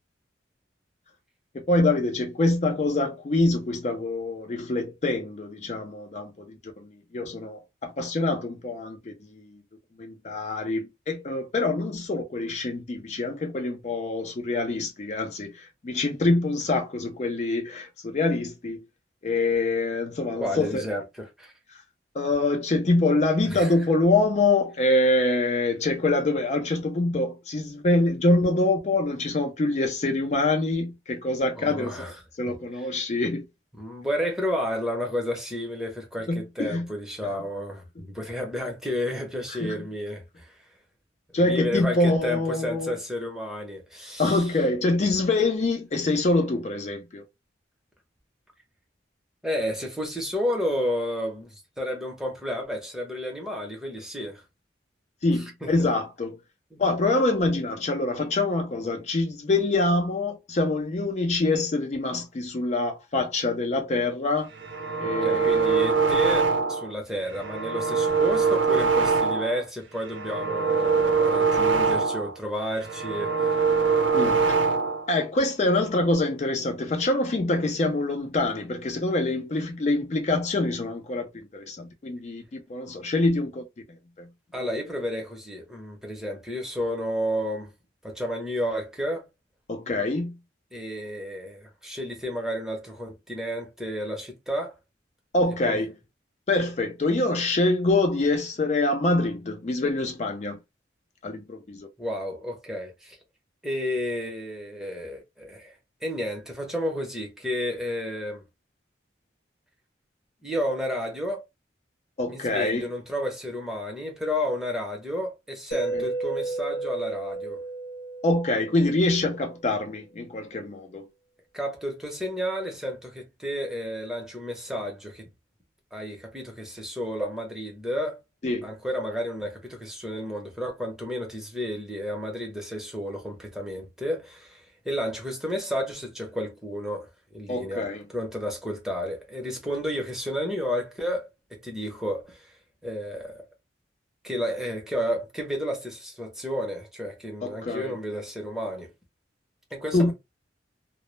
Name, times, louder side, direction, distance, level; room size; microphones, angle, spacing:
voice 1, 1.7-9.6 10.0-18.8 19.2-20.8 21.7-21.8 22.1-32.0 32.4-33.4 36.3-36.8 39.6-39.8 41.3-43.0 44.2-47.2 55.2-56.4 56.8-64.5 65.0-65.8 74.1-74.6 75.1-83.6 84.2-84.3 84.6-84.8 89.7-90.3 95.3-95.9 96.5-100.6 101.2-101.9 112.2-112.9 115.9-116.0 118.2-121.1 128.4-128.7 137.5-138.1 147.4-147.9 149.9-150.1, left 2 dB, 35° left, 0.4 m, -25 dB
voice 2, 20.4-21.5 23.5-23.8 31.6-32.1 32.5-32.9 33.8-40.5 41.4-44.6 49.4-54.4 55.6-55.7 56.7-56.8 65.0-73.6 74.1-74.4 84.5-87.7 88.0-89.3 90.7-94.8 95.7-95.8 102.0-103.2 103.6-108.4 110.4-111.4 112.3-117.6 121.5-125.3 125.9-128.2 128.6-142.6 142.8-143.4 144.2-148.9 149.7-150.1, equal, 5° right, 0.6 m, -31 dB
sound 1, 64.5-66.9 67.3-69.6 70.0-72.4 72.7-75.1, right 5 dB, 75° right, 0.5 m, -23 dB
Mallet percussion, 115.7-119.5, right 3 dB, 60° left, 0.8 m, -33 dB
2.1 x 2.0 x 3.0 m
head